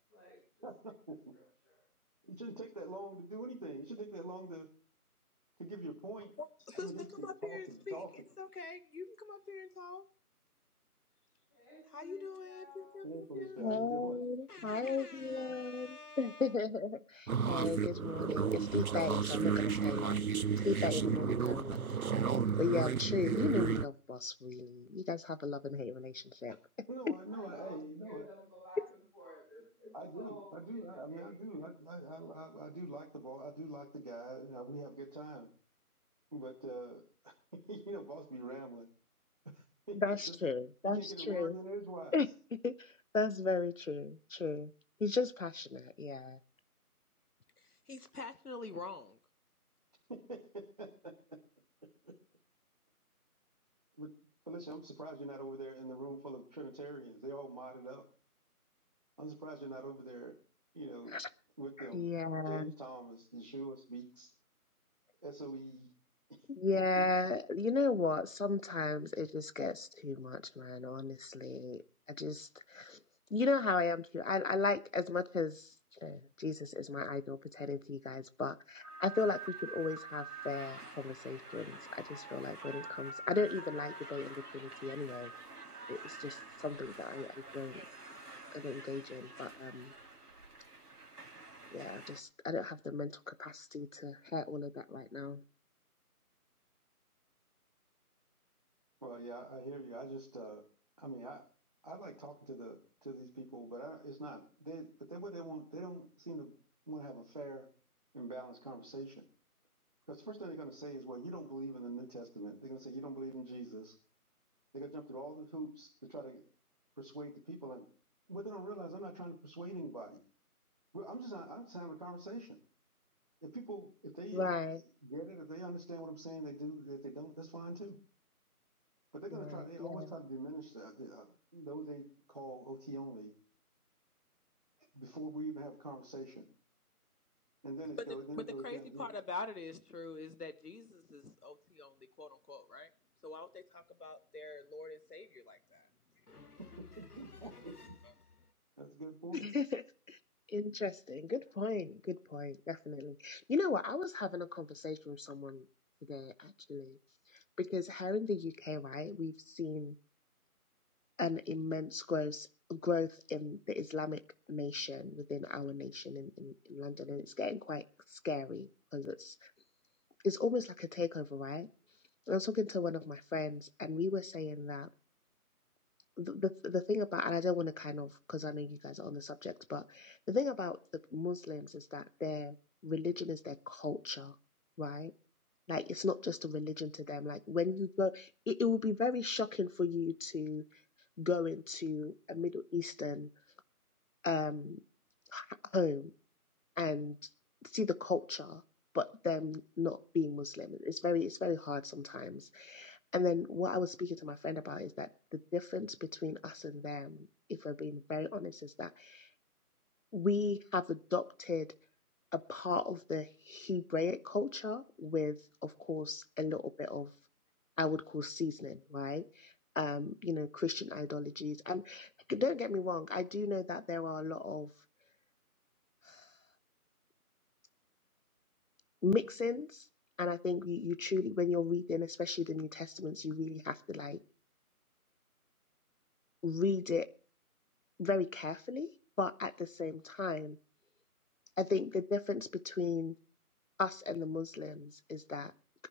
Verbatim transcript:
It shouldn't take that long to do anything. It shouldn't take that long to to give your point. Sister, come up here and speak. Talking. It's okay. You can come up here and talk. How you doing? Hi, everyone. Hey, this morning it's two thirty, so I'm not gonna tell you. two thirty in the morning. But yeah, true. You know we love Boss, really. You guys have a love and hate relationship. No, I know. I know. I do. I do. I mean, I do. I, I, I, I do like the ball. I do like the guy. You know, we have a good time. But uh, you know, Boss be rambling. That's true. That's true. That's very true. True. He's just passionate. Yeah. He's passionately wrong. But Felicia, I'm surprised you're not over there in the room full of Trinitarians. They all modded up. I'm surprised you're not over there, you know, with them. Yeah. James Thomas, Yeshua Speaks, S O E. Yeah, you know what? Sometimes it just gets too much, man. Honestly, I just, you know how I am too. I, I like, as much as you know, Jesus is my idol, pretending to you guys, but I feel like we should always have fair conversations. I just feel like when it comes, I don't even like debating the Trinity anyway. It's just something that I, I don't, I don't engage in. But um, yeah, I just I don't have the mental capacity to hear all of that right now. Well, yeah, I hear you. I just, uh, I mean, I, I like talking to the to these people, but I, it's not they. But they what they want, they don't seem to want to have a fair and balanced conversation. Because the first thing they're going to say is, well, you don't believe in the New Testament. They're going to say you don't believe in Jesus. They're going to jump through all the hoops to try to persuade the people, and what they don't realize, I'm not trying to persuade anybody. I'm just not, I'm just having a conversation. If people, if they right. get it, if they understand what I'm saying, they do. If they don't, that's fine too. But they're going to try, they yeah. always try to diminish that, uh, those they call O T only, before we even have a conversation. And then But, it goes, the, then but it the goes crazy down, part about it is true is that Jesus is O T only, quote unquote, right? So why would they talk about their Lord and Savior like that? That's a good point. Interesting. Good point. Good point. Definitely. You know what? I was having a conversation with someone today, actually. Because here in the U K, right, we've seen an immense growth growth in the Islamic nation within our nation in, in, in London, and it's getting quite scary because it's it's almost like a takeover, right? I was talking to one of my friends, and we were saying that the the, the thing about, and I don't want to kind of, because I know you guys are on the subject, but the thing about the Muslims is that their religion is their culture, right? Like, it's not just a religion to them. Like, when you go, it, it will be very shocking for you to go into a Middle Eastern um, home and see the culture, but them not being Muslim. It's very, it's very hard sometimes. And then what I was speaking to my friend about is that the difference between us and them, if we're being very honest, is that we have adopted a part of the Hebraic culture with, of course, a little bit of, I would call seasoning, right? Um, you know, Christian ideologies. And don't get me wrong, I do know that there are a lot of mix-ins. And I think you, you truly, when you're reading, especially the New Testaments, you really have to like read it very carefully. But at the same time, I think the difference between us and the Muslims is that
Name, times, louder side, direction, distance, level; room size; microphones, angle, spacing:
voice 1, 0.1-0.4 1.3-1.8 11.5-13.0 27.3-31.6, left 1 dB, 15° left, 5.9 m, -54 dB
voice 2, 0.6-1.3 2.2-4.7 5.6-6.3 6.8-8.1 13.0-14.2 26.5-26.6 26.9-28.3 29.9-35.5 36.3-38.9 39.5-40.3 40.8-42.1 50.1-51.4 52.0-52.1 54.0-54.1 54.5-58.0 59.2-60.3 60.7-61.2 61.6-62.1 62.4-64.3 65.2-65.9 66.7-66.8 99.0-100.6 101.0-101.4 101.8-106.5 106.9-107.7 108.1-109.2 110.1-113.9 114.7-116.4 117.0-117.8 118.3-120.2 120.9-122.6 123.4-128.0 129.1-133.3 134.9-136.5 137.6-139.1 146.6-147.9 148.8-149.5, right 2 dB, 25° right, 1.3 m, -45 dB
voice 3, 6.4-10.0 11.9-13.9 14.5-16.5 47.6-49.2 138.0-138.1 138.4-142.9 143.2-145.9 146.3-148.5, left 3 dB, 80° left, 1.3 m, -46 dB
voice 4, 13.6-20.3 20.6-22.0 22.6-26.6 27.1-27.2 39.9-41.6 42.1-44.7 45.0-46.4 61.1-61.3 61.8-62.7 66.5-71.8 72.1-73.0 73.3-75.7 76.0-85.3 85.9-87.8 88.5-89.9 91.7-95.4 124.3-124.8 129.3-130.1 149.3-150.2 150.5-155.7 156.1-157.0 157.6-159.9 161.2-164.2 164.5-167.8 168.1-169.5 170.2-171.7 172.3-174.9 176.2-180.8 181.1-182.6 182.8-184.4 184.8-185.1 185.7-190.6 191.2-193.3 194.2-194.8 195.3-196.1 196.8-197.2 197.6-198.6 198.9-209.3 210.1-211.7 212.3-217.1 217.8-224.7 226.0-226.3 229.0-229.9 230.2-234.2 236.4-237.1 238.0-238.9 239.2-240.6 241.6-243.1 243.8-245.5, left 4 dB, 60° left, 0.8 m, -36 dB
sound 1, 17.3-23.8, right 6 dB, 70° right, 0.6 m, -32 dB
sound 2, 78.8-92.2, right 3 dB, 85° right, 2.2 m, -48 dB
23.5 x 10.5 x 3.4 m
figure-of-eight pair, 170°, 45 cm